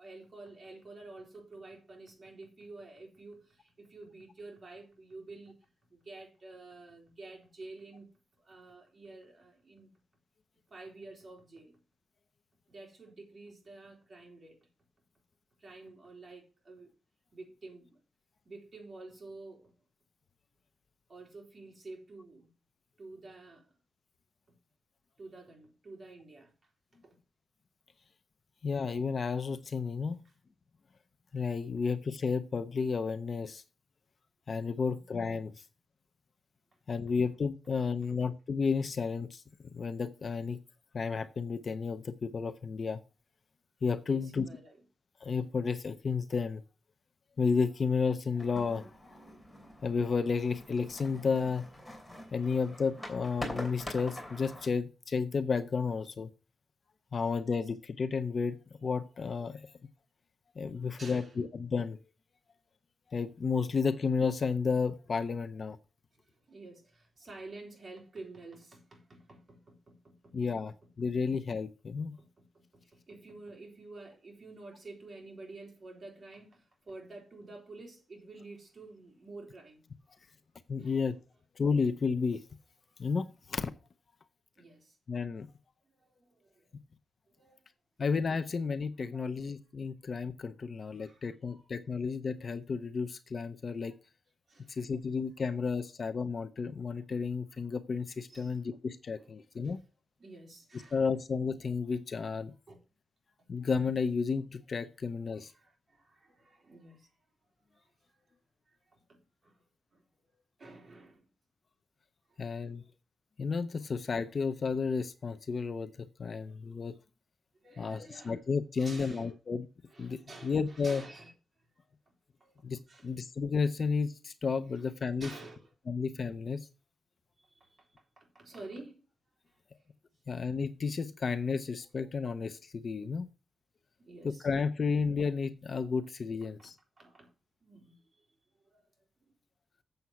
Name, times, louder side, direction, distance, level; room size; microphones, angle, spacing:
voice 1, 0.0-5.6 5.9-8.1 8.3-9.9 10.7-11.8 12.7-14.6 15.6-16.9 17.3-18.0 18.5-19.7 21.1-22.5 23.0-23.7 24.5-24.6 25.2-26.5 26.9-27.2 30.2-30.3 34.8-35.1 37.1-37.2 37.8-38.1 44.0-44.8 52.1-52.5 60.9-61.4 66.1-70.9 72.0-80.2 80.8-81.0 84.6-85.0 85.9-86.7 87.3-87.6 89.1-89.2 90.5-90.6 90.9-91.6 94.5-94.8 98.3-98.6 99.2-99.3 99.6-99.8 100.2-101.0 102.7-102.8 103.4-103.5 105.3-107.1 107.7-107.9 108.7-109.6 109.9-110.0 110.6-111.3 112.3-112.9 117.5-118.4 118.8-119.3 119.9-121.3 121.6-121.7 122.4-123.1 124.7-124.9 125.2-125.7 127.4-129.0 134.0-134.5 135.8-135.9 136.6-136.7 137.0-137.3 137.6-138.3 138.6-138.9, right 2 dB, 35° right, 3.8 m, -50 dB
voice 2, 28.6-30.2 31.3-33.6 34.5-35.5 36.9-39.4 39.7-40.6 40.9-43.0 43.8-44.4 45.2-46.6 47.4-48.9 49.8-51.7 52.3-56.3 57.1-59.6 60.6-62.0 63.1-65.8 70.3-72.2 80.7-81.2 81.6-82.4 83.0-83.7 85.1-85.5 88.0-93.9 94.7-99.8 100.9-102.5 103.5-105.5 112.4-112.8 113.4-115.9 116.2-116.9 117.8-119.7 120.0-121.0 122.6-125.3 125.9-126.6 130.3-133.3 134.2-136.7, left 5 dB, 45° left, 0.6 m, -32 dB
sound 1, 48.4-54.7, left 1 dB, 5° left, 3.0 m, -45 dB
7.8 x 7.0 x 5.7 m
wide cardioid pair, 155°, 0 cm